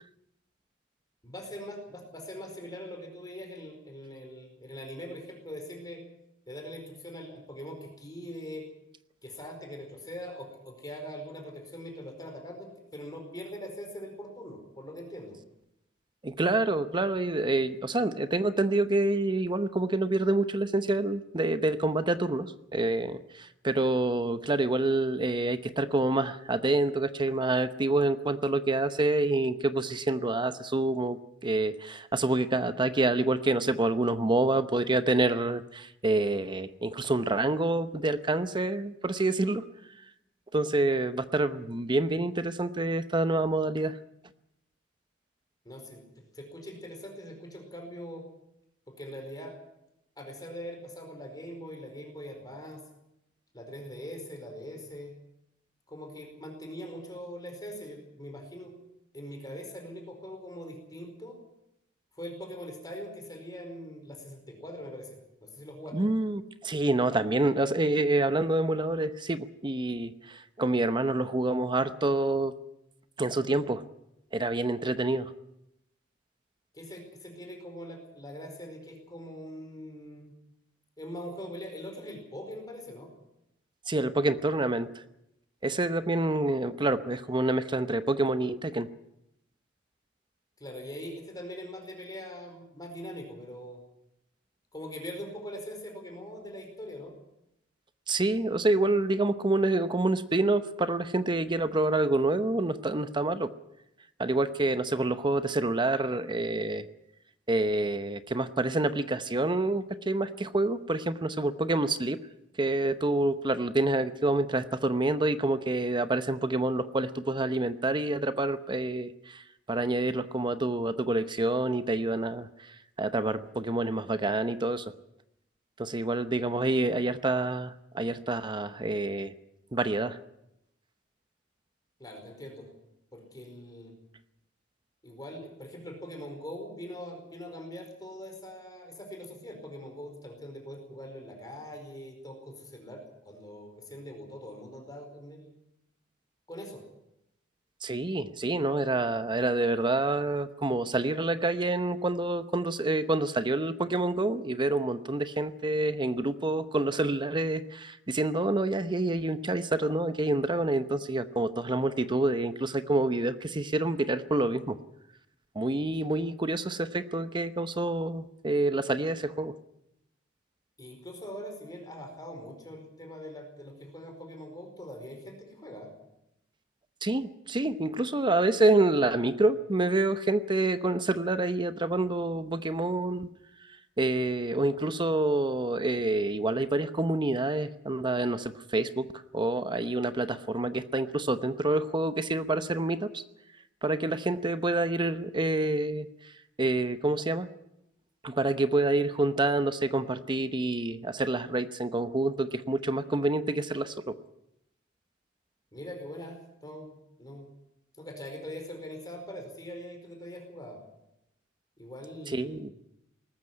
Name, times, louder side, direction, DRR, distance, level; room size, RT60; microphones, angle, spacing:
voice 1, 1.2-6.0 6.5-8.7 9.2-15.4 45.6-46.0 46.3-48.3 48.9-49.6 50.2-52.8 53.5-55.1 55.9-58.8 59.1-61.4 62.1-66.1 76.7-80.3 81.0-83.1 90.6-93.8 94.7-97.1 132.0-132.7 133.1-133.9 135.0-145.5 146.5-146.8 170.8-175.9 205.7-207.5 208.0-210.8 211.8-212.6, equal, 20° left, 3 dB, 4.7 m, -42 dB
voice 2, 16.2-39.6 40.5-44.0 65.9-72.5 73.2-73.8 74.3-75.3 83.9-85.0 85.6-88.9 98.1-103.5 104.2-106.8 107.5-112.2 112.6-124.8 125.8-129.3 129.7-130.2 147.8-164.8 165.5-169.5 177.0-183.3 184.0-189.1 189.3-193.2 193.8-196.3 196.6-197.5 198.2-204.1 212.3-212.7, right 2 dB, 25° right, 12 dB, 0.8 m, -27 dB
19.5 x 14.5 x 9.8 m, 0.83 s
head